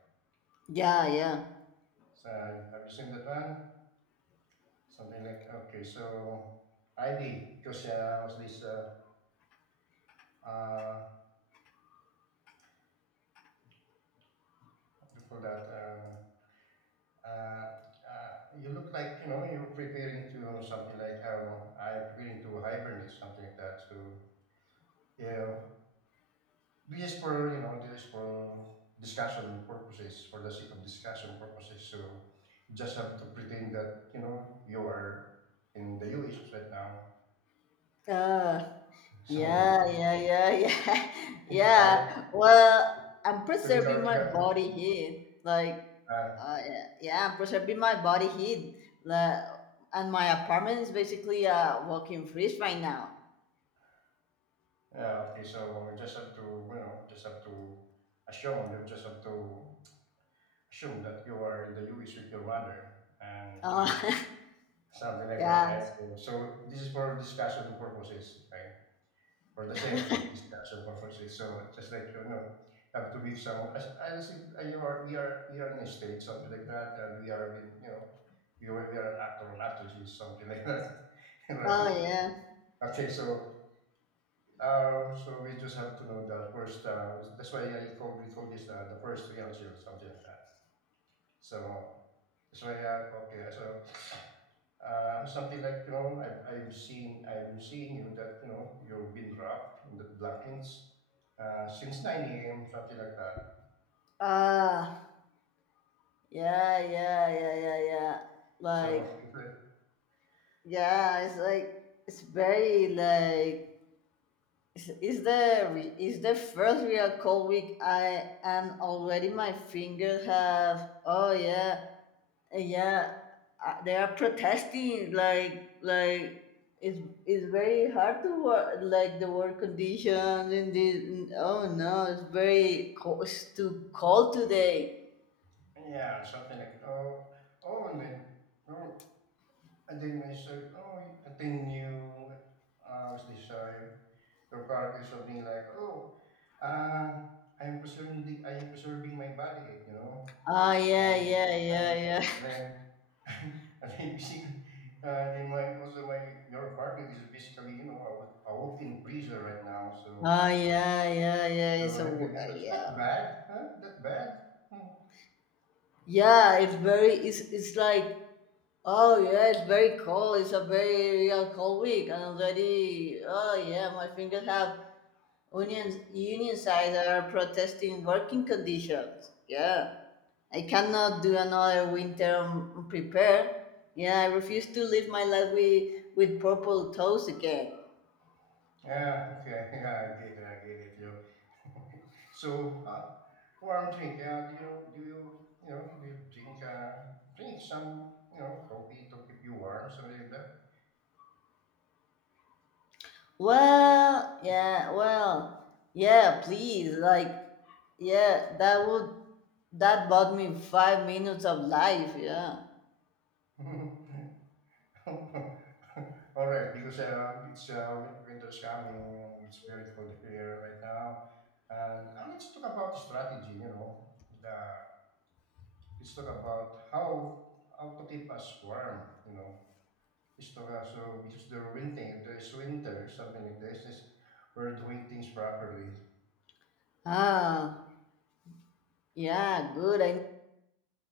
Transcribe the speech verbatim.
Yeah, yeah. So have you seen that one? Something like okay. So I D because uh, was this uh, uh, what do you call that? Uh, uh, uh, you look like you know you're preparing to something like how I'm preparing to hibernate, something like that. So yeah, this is for you know this is for discussion purposes, for the sake of discussion purposes. So you just have to pretend that you know you are in the U S right now. Uh, So yeah, yeah, yeah, yeah, right, yeah. Well, I'm so you preserving my know, body heat. Like, uh, uh, yeah, yeah, I'm preserving my body heat. Like, and my apartment is basically a walking freeze right now. yeah, okay. So you just have to you know just have to assume you just have to assume that you are in the U S with your mother and Uh, something like that, right? yeah, So, so this is for discussion purposes, right? For the sake of discussion purposes. So just like you know, have to be some as as if uh, you are we are we are in a state something like that, and we are in you know we are we are an actor and actresses something like that, right? oh yeah, Okay, so uh, so we just have to know the first. Uh, that's why I call we call this uh, the first real chill, something like that. So that's why uh, okay, so uh, something like you know I've I've seen I'm seeing you that you know you've been wrapped in the blankets uh, since nine a m something like that. uh, yeah, yeah, yeah, yeah, yeah. So Like, it's like, yeah, it's like it's very like it's, it's the re- it's the first real cold week. I and already my fingers have. Oh yeah, uh, yeah. Uh, they are protesting like like it's it's very hard to work like the work conditions in this. Oh no, it's very cold. It's too cold today. yeah, something like oh oh and then oh and then I said oh and then you uh what's this uh, your character is something like oh uh I'm preserving the I am preserving my body you know Oh yeah, and yeah, yeah, and yeah. then and then basically uh, then my also my your apartment is basically you know a, walk- a walk-in freezer right now so Oh yeah, yeah, yeah. so So uh, it's not yeah. bad huh that bad. Hmm. Yeah, it's very it's it's like oh yeah, it's very cold. It's a very real cold week and already oh yeah, my fingers have unions union sides that are protesting working conditions. Yeah. I cannot do another winter unprepared. Yeah, I refuse to live my life with with purple toes again. Yeah, okay. Yeah, I get it. I get it. You so uh, warm drink. Yeah, do you do you you know do you drink uh drink some you know coffee to keep you warm something like that? Well, yeah, well, yeah, please, like, yeah, that would that bought me five minutes of life. Yeah. All right, because uh, it's uh, win- winter's coming. It's very cold here right now, and uh, let's talk about strategy. You know, the let's talk about how how to keep us warm. You know, let's talk uh, so because the winter, there's winter, something like this. Is we're doing things properly. Ah, yeah, good. I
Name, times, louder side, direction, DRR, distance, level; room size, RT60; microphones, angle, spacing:
voice 1, 0.7-1.5 38.1-38.7 39.3-42.0 42.3-43.0 43.2-45.2 45.4-45.8 46.4-48.7 49.0-49.6 49.9-53.1 63.6-64.3 65.4-65.7 69.8-70.2 81.6-82.4 104.2-104.9 106.3-108.2 108.6-109.0 110.7-111.7 112.1-113.6 114.8-121.8 122.5-123.1 123.6-126.3 126.8-134.9 150.5-152.4 160.2-162.9 166.1-168.1 168.8-174.7 175.5-179.1 179.5-179.9 180.5-183.5 184.0-185.9 186.2-187.7 203.4-205.5 205.9-207.3 208.0-209.1 209.7-212.6 237.1-237.7 239.2-240.2, left 9 dB, 45° left, 9 dB, 0.3 m, -27 dB
voice 2, 2.2-3.7 4.9-6.5 7.0-8.9 10.4-11.1 15.1-16.2 17.2-24.2 25.2-25.7 26.9-32.2 32.5-35.3 35.7-37.0 39.2-39.6 41.5-42.0 43.6-44.5 46.1-46.5 52.6-52.8 53.8-54.0 54.9-57.7 58.3-59.6 60.7-62.9 63.2-63.9 64.9-68.7 69.6-72.5 72.9-78.0 78.6-81.9 82.8-83.6 84.6-90.4 91.4-91.9 92.5-94.3 94.8-100.8 101.4-103.5 108.7-109.6 135.7-138.3 138.7-139.0 139.9-142.4 142.8-143.9 144.5-146.1 146.6-147.3 147.6-150.2 150.9-151.3 151.7-151.9 152.4-152.7 153.2-160.3 161.8-164.4 164.7-164.9 188.4-188.5 188.8-191.6 191.9-200.5 213.6-214.3 214.9-221.2 221.7-224.9 226.0-227.4 227.7-229.5 230.4-235.9, right 4 dB, 80° right, 1 dB, 0.9 m, -40 dB
4.6 x 2.3 x 3.6 m, 0.84 s
hypercardioid pair, 105°, 2 cm